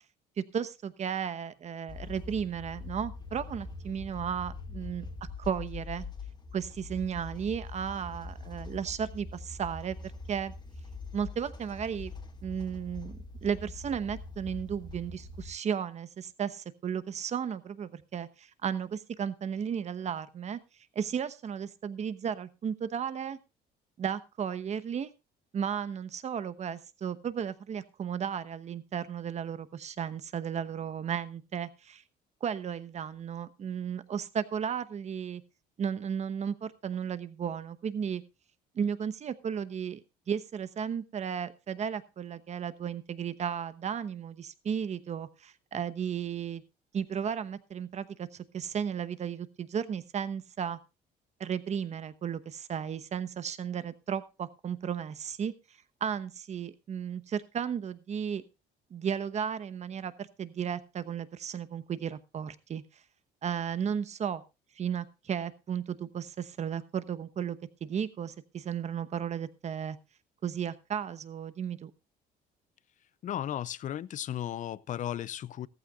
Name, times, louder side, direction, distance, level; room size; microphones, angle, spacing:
voice 1, 0.4-5.0 5.4-6.0 6.5-10.0 10.3-10.5 11.1-12.1 12.4-20.6 20.9-23.4 24.0-25.1 25.5-32.0 32.4-35.4 35.8-38.2 38.7-46.6 46.9-50.8 51.4-55.5 56.0-58.4 58.9-62.8 63.4-64.4 64.8-70.0 70.4-71.9, right 8 dB, 40° right, 1.0 m, -34 dB
sound 1, 1.9-15.5, left 3 dB, 25° left, 2.0 m, -43 dB
voice 2, 73.2-75.7, left 11 dB, 50° left, 0.5 m, -35 dB
16.0 x 14.0 x 2.4 m
cardioid pair, 110°, 17 cm